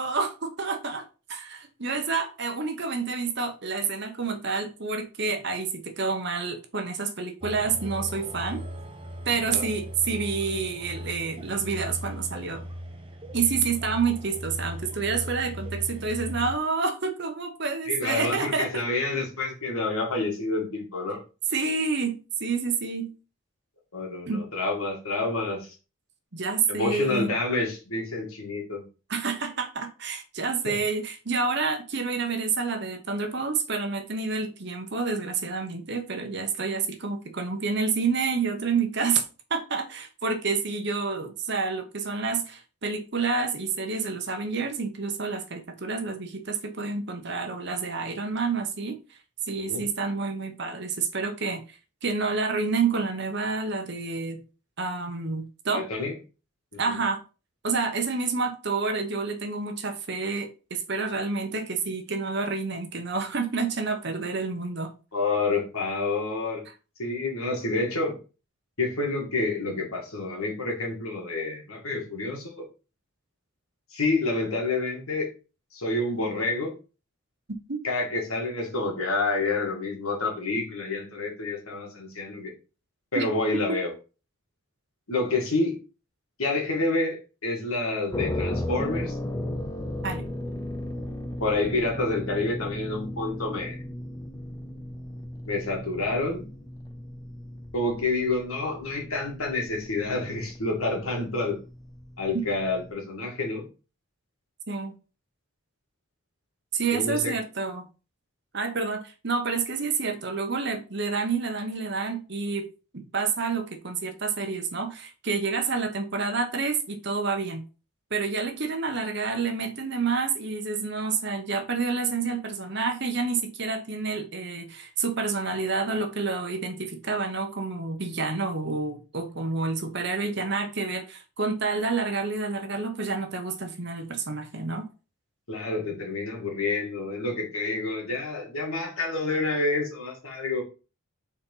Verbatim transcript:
Yo esa eh, únicamente he visto la escena como tal porque ahí sí te quedó mal con esas películas, no soy fan, pero sí, sí vi el, eh, los videos cuando salió. Y sí, sí, estaba muy triste, o sea, aunque estuvieras fuera de contexto y tú dices, no, ¿cómo puede Sí, sobre todo porque ser? sabías después que había fallecido el tipo, ¿no? Sí, sí, sí, sí, No, no, no, traumas, traumas. ya Emotional sé. damage, dice el chinito. Ya sé, yo ahora quiero ir a ver esa, la de Thunderbolts, pero no he tenido el tiempo, desgraciadamente, pero ya estoy así como que con un pie en el cine y otro en mi casa, porque sí, yo, o sea, lo que son las películas y series de los Avengers, incluso las caricaturas, las viejitas que puedo encontrar, o las de Iron Man, o así, sí, sí Ujú. están muy, muy padres. Espero que, que no la arruinen con la nueva, la de um, ¿De Thor. Tony? Ujú. Ajá. O sea, es el mismo actor, yo le tengo mucha fe, espero realmente que sí, que no lo arruinen, que no, no echen a perder el mundo. Por favor. Sí, no, sí, de hecho, ¿qué fue lo que, lo que pasó? A mí, por ejemplo, de Rápido y Furioso, sí, lamentablemente, soy un borrego. Cada que salen es como que, ay, era lo mismo, otra película, ya el Toretto ya estaba más anciano que... Pero voy y la veo. Lo que sí, ya dejé de ver es la de Transformers. Ay, Por ahí Piratas del Caribe también en un punto me, me saturaron. Como que digo, no, no hay tanta necesidad de explotar tanto al, al, ca- al personaje, ¿no? sí, sí, Yo eso no es sé. cierto. Ay, perdón. No, pero es que sí es cierto. Luego le, le dan y le dan y le dan y pasa lo que con ciertas series, ¿no? Que llegas a la temporada tres y todo va bien. Pero ya le quieren alargar, le meten de más y dices, no, o sea, ya perdió la esencia del personaje, ya ni siquiera tiene el, eh, su personalidad o lo que lo identificaba, ¿no? Como villano o, o como el superhéroe, ya nada que ver. Con tal de alargarlo y de alargarlo, pues ya no te gusta al final el personaje, ¿no? Claro, te termina aburriendo, es lo que te digo, ya, ya mátalo de una vez o haz algo.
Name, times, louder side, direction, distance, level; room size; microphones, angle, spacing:
voice 1, 0.0-8.6 9.2-12.6 13.3-18.8 21.5-23.1 24.3-24.5 26.3-27.3 29.1-39.2 39.5-49.0 49.5-51.6 52.0-54.4 54.8-55.9 56.8-57.2 57.6-64.9 77.7-77.8 83.1-83.3 83.7-83.8 90.0-90.3 104.7-104.9 106.7-107.9 108.5-112.7 112.9-117.6 118.1-134.9, right 4 dB, 50° right, 1.1 m, -28 dB
sound 1, 7.4-16.6, equal, 25° right, 0.8 m, -38 dB
voice 2, 17.9-21.2 23.9-25.7 26.7-28.8 30.6-30.8 49.5-49.9 55.7-56.1 56.7-57.0 65.1-66.6 67.0-68.2 68.8-72.7 73.9-75.3 75.7-76.7 77.8-82.5 83.1-83.9 85.1-85.8 86.4-89.2 91.4-93.8 95.5-96.5 97.7-101.6 102.2-103.7 106.9-107.4 135.5-140.6, left 2 dB, 85° left, 2.2 m, -28 dB
sound 2, 88.1-102.9, left 1 dB, 15° left, 0.6 m, -36 dB
4.3 x 4.1 x 5.5 m
head